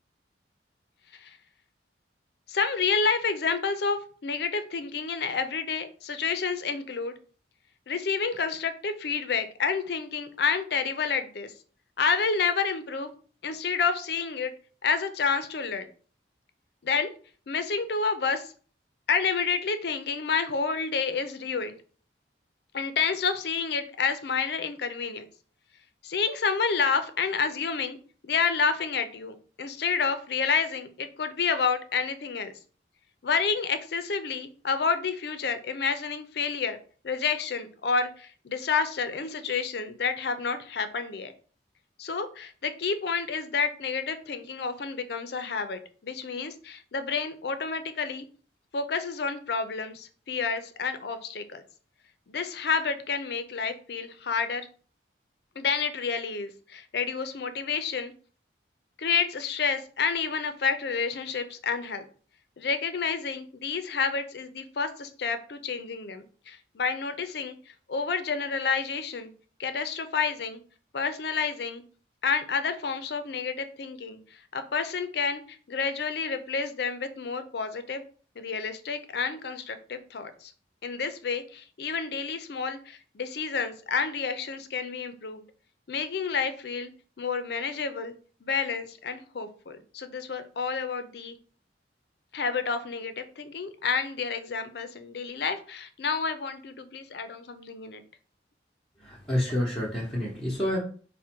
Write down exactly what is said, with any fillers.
Some real life examples of negative thinking in everyday situations include receiving constructive feedback and thinking, I am terrible at this, I will never improve, instead of seeing it as a chance to learn. Then, missing to a bus and immediately thinking my whole day is ruined, instead of seeing it as minor inconvenience. Seeing someone laugh and assuming they are laughing at you, instead of realizing it could be about anything else. Worrying excessively about the future, imagining failure, rejection, or disaster in situations that have not happened yet. So, the key point is that negative thinking often becomes a habit, which means the brain automatically focuses on problems, fears, and obstacles. This habit can make life feel harder than it really is, reduce motivation, creates stress, and even affect relationships and health. Recognizing these habits is the first step to changing them. By noticing overgeneralization, catastrophizing, personalizing, and other forms of negative thinking, a person can gradually replace them with more positive, realistic, and constructive thoughts. In this way, even daily small decisions and reactions can be improved, making life feel more manageable, balanced, and hopeful. So, this was all about the habit of negative thinking and their examples in daily life. Now, I want you to please add on something in it. Uh, sure, sure, definitely. So,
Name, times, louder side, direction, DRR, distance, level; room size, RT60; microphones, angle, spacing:
voice 1, 2.5-7.1 7.9-11.5 12.0-13.1 13.4-14.5 14.8-15.9 16.8-17.1 17.5-18.5 19.1-21.8 22.7-25.3 26.0-28.0 28.3-32.5 33.2-36.8 37.0-41.3 42.0-48.3 48.7-51.6 52.3-54.7 55.6-58.1 59.0-62.0 62.6-67.6 67.9-69.3 69.6-70.6 70.9-71.8 72.2-74.2 74.5-78.0 78.4-80.5 80.8-85.4 85.9-86.9 87.2-88.1 88.4-91.4 92.3-98.0, left 5 dB, 60° left, 10 dB, 0.5 m, -29 dB
voice 2, 99.0-100.8, left 1 dB, 5° left, -6 dB, 0.8 m, -28 dB
4.8 x 2.1 x 4.3 m, 0.42 s
head